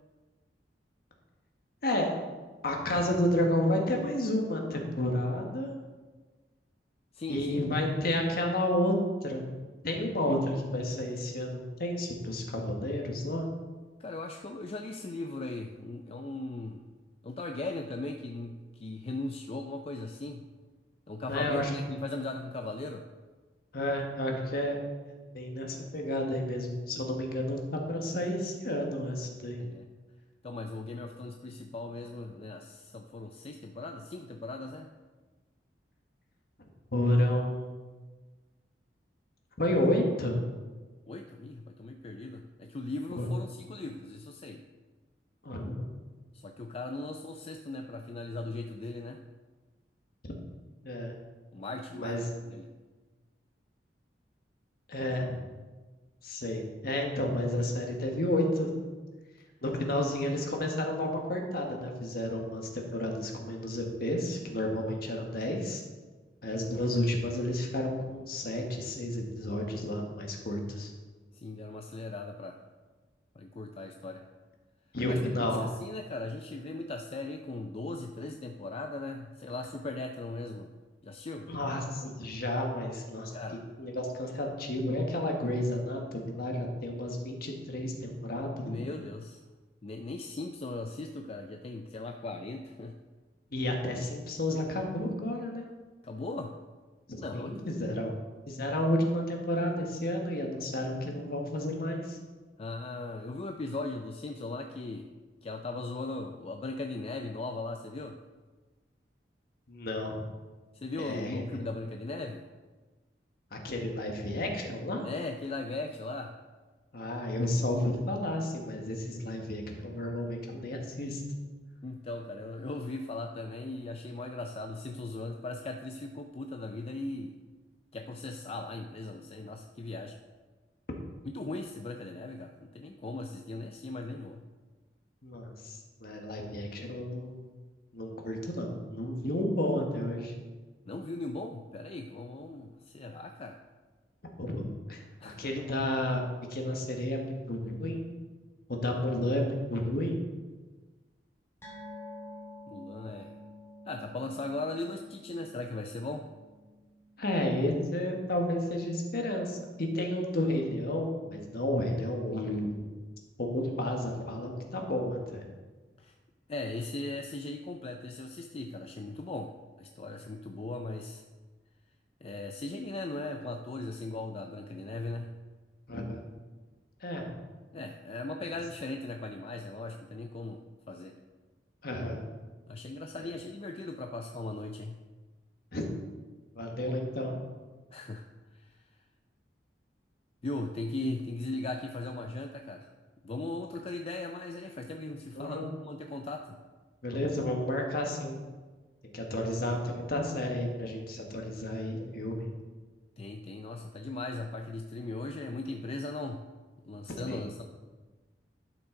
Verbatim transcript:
É, a Casa do Dragão vai ter mais uma temporada Sim, e sim. vai ter aquela outra. Tem uma outra que vai sair esse ano, não tem? Sobre os Cavaleiros lá? Cara, eu acho que eu, eu já li esse livro aí. Um- é um, é um Targaryen também que, que renunciou, alguma coisa assim. É um É, eu cavaleiro, acho né? Que ele faz amizade com um cavaleiro. É, acho que é bem nessa pegada aí mesmo. Se eu não me engano, tá pra sair esse ano essa daí. Então, mas o Game of Thrones principal mesmo, né? são- Foram seis temporadas? Cinco temporadas, né? Foram. Foi oito? Oito? Ih, rapaz, tô meio perdido. É que o livro Foi. foram cinco livros, isso eu sei. Ah, Só que o cara não lançou o sexto, né? Pra finalizar do jeito dele, né? é, O Martin lá, né? mas. Ele. É, sei. É, então, mas a série teve oito. No finalzinho eles começaram a dar uma cortada, né? Fizeram umas temporadas com menos E Ps, que normalmente eram dez. Aí as duas últimas eles ficaram com sete, seis episódios lá, mais curtos. Sim, deram uma acelerada pra, pra encurtar a história. E o Mas tem que ser final? assim, né, cara? A gente vê muita série aí com doze, treze temporadas, né? Sei lá, Supernatural mesmo. Já assistiu? Nossa, já, mas nossa, que Cara, negócio cansativo. É aquela Grey's Anatomy lá, já tem umas vinte e três temporadas. meu Deus. Nem, nem Simpson eu assisto, cara. Já tem, sei lá, quarenta. E até Simpsons acabou agora, né? Acabou? Não. Sim, fizeram. Fizeram a última temporada esse ano e anunciaram que não vão fazer mais. Ah, eu vi um episódio do Simpson lá que, que ela tava zoando a Branca de Neve nova lá, você viu? Não. Você viu o novo filme É da Branca de Neve? aquele live action lá? É, aquele live action lá. Ah, eu só ouvi falar, assim, mas esses live action normalmente eu nem assisto. Então, cara, eu, eu ouvi falar também e achei mó engraçado. O Simpsons zoando, parece que a atriz ficou puta da vida e quer processar lá a empresa, não sei. Nossa, que viagem. Muito ruim esse Branca de Neve, cara. Não tem nem como assistir, eu nem assisti, mas nem vou. Nossa, mas live action eu não, não curto, não. Não vi um bom até hoje. Não viu nenhum bom? Pera aí, como... Será, cara? Pô, aquele da Pequena Sereia é muito ruim. O da Mulan é muito ruim. Mulan é... Ah, tá pra lançar agora ali no Stitch, né? Será que vai ser bom? É, esse talvez seja a esperança. E tem o do Rei Leão, mas não o Rei Leão, o, o Mufasa falam que tá bom até. É, esse é C G I completo, esse eu assisti, cara. Achei muito bom. A história achei muito boa, mas... É C G I, né? Não é com atores assim igual o da Branca de Neve, né? Ah, é, É, é uma pegada diferente, né? Com animais, é lógico, não tem nem como fazer. aham. Achei engraçadinho, achei divertido pra passar uma noite, hein? Valeu então. Viu? Tem que, tem que desligar aqui e fazer uma janta, cara. Vamos, vamos trocando ideia mais aí, faz tempo que não se fala, vamos manter contato. Beleza, vamos marcar sim. Tem que atualizar, tem muita série aí pra gente se atualizar aí, filme. Tem, tem, nossa, tá demais. A parte de streaming hoje é muita empresa não lançando, Sim. lançando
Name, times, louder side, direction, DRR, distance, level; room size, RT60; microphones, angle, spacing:
voice 1, 1.8-2.2 2.6-5.7 7.3-8.9 9.2-9.4 9.8-13.4 21.3-21.7 23.7-24.8 25.3-29.6 36.9-37.7 39.6-40.4 43.2-43.3 45.4-45.8 50.8-51.2 51.9-52.3 54.9-55.4 56.2-58.7 59.6-65.8 66.4-70.9 74.9-75.6 81.5-83.3 83.8-88.9 93.5-95.6 97.1-98.1 98.5-102.2 109.7-110.2 111.0-111.4 113.5-115.0 116.9-121.2 135.2-137.5 137.9-140.3 144.4-146.2 146.5-148.1 148.7-150.2 157.2-162.9 163.4-165.4 175.9-176.2 177.0-177.3 181.8-182.2 183.2-183.3 185.7-185.9 186.5-187.4 195.3-195.7 197.0-198.4 199.0-202.5 207.2-207.5, left 1 dB, 60° left, 2 dB, 1.4 m, -31 dB
voice 2, 7.1-7.6 14.0-16.8 17.2-20.4 21.1-23.1 29.6-29.9 30.4-34.9 41.1-44.6 46.3-49.2 51.5-52.7 71.3-72.6 73.4-74.3 75.1-75.2 75.6-80.7 81.0-81.5 83.3-83.6 88.7-89.4 89.8-93.0 96.0-96.5 97.2-97.6 102.6-105.1 105.4-108.2 110.7-112.5 115.0-116.3 121.8-127.4 127.9-130.2 131.2-134.4 140.9-143.6 145.2-145.5 152.7-153.3 153.9-156.3 166.0-166.2 166.5-169.5 169.8-171.2 172.2-175.4 177.7-181.2 182.7-185.0 187.9-188.2 188.5-188.8 190.4-192.9 193.2-196.6 203.2-206.4 206.8-207.6, left 2 dB, 35° left, 5 dB, 0.4 m, -38 dB
sound 1, 151.6-158.4 158.7-158.9 159.3-159.4, left 1 dB, 15° left, 2.0 m, -50 dB
12.0 x 6.0 x 3.8 m, 1.3 s
head